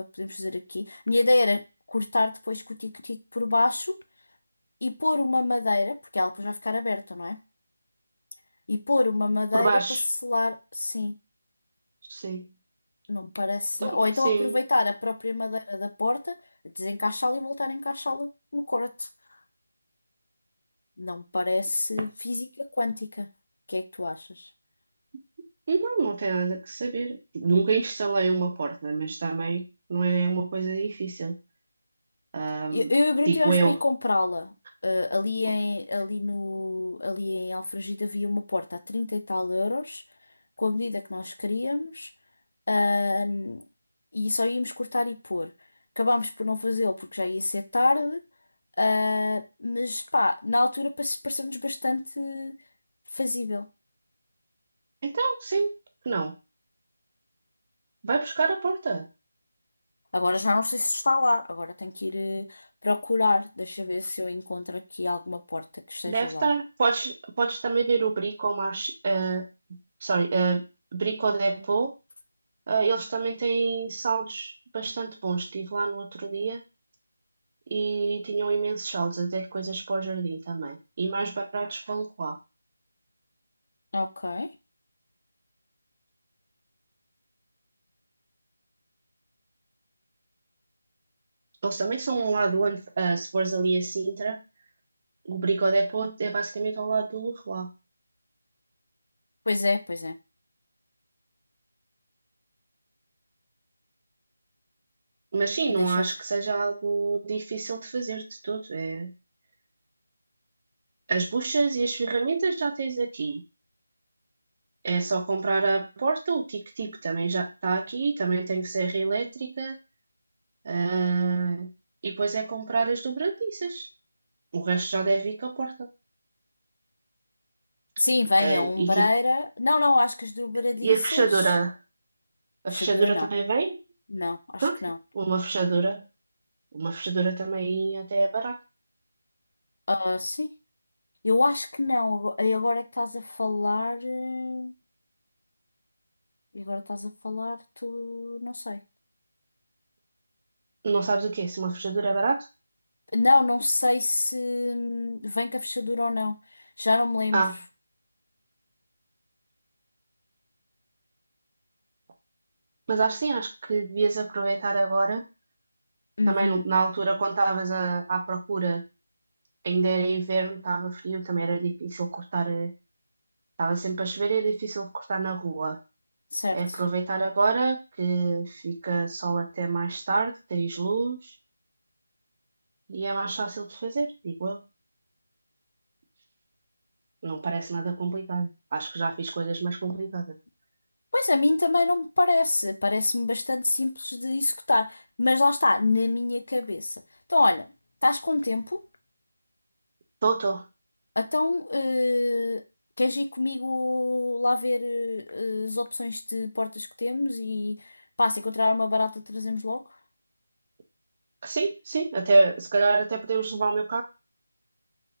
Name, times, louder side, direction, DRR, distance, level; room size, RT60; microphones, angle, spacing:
voice 1, 0.0-1.6 1.9-4.0 4.8-7.4 8.7-9.8 10.2-11.1 13.1-16.4 16.8-19.1 21.0-23.3 23.7-24.5 32.7-34.5 34.8-40.0 40.6-42.1 42.7-43.6 44.1-45.5 46.0-48.2 48.8-52.5 53.1-53.7 60.1-66.5 83.9-84.5 99.5-100.2 105.7-106.0 128.0-131.3 132.7-133.3 134.1-135.0 139.9-140.5 141.2-144.7 146.5-148.8 153.1-156.3 156.8-157.4 166.2-166.6 176.3-176.6 191.1-197.0 197.3-197.7 198.0-198.8 201.2-202.6 203.0-207.8 208.2-209.8, left 2 dB, 65° left, 9 dB, 0.5 m, -26 dB
voice 2, 9.5-10.0 12.1-12.4 13.8-14.0 14.2-14.6 25.7-31.4 32.3-32.9 33.3-33.8 55.0-55.8 56.1-56.3 58.0-59.1 66.0-70.7 70.9-71.9 72.7-76.6 77.7-82.4 91.6-94.4 95.2-97.7 105.3-109.1 111.1-113.4 114.8-119.8 120.6-121.7 122.0-123.9 124.5-125.9 128.4-129.1 130.8-131.8 132.6-133.8 134.6-134.8 135.1-136.0 136.7-138.6 150.8-152.5 157.3-157.5 162.9-165.3 166.3-168.8 169.6-172.7 173.6-175.8 176.5-181.3 182.9-184.6 187.2-190.3 200.2-200.6 211.4-214.0, right 4 dB, 40° right, 5 dB, 0.6 m, -27 dB
3.0 x 2.7 x 3.0 m, 0.27 s
figure-of-eight pair, 160°, 0 cm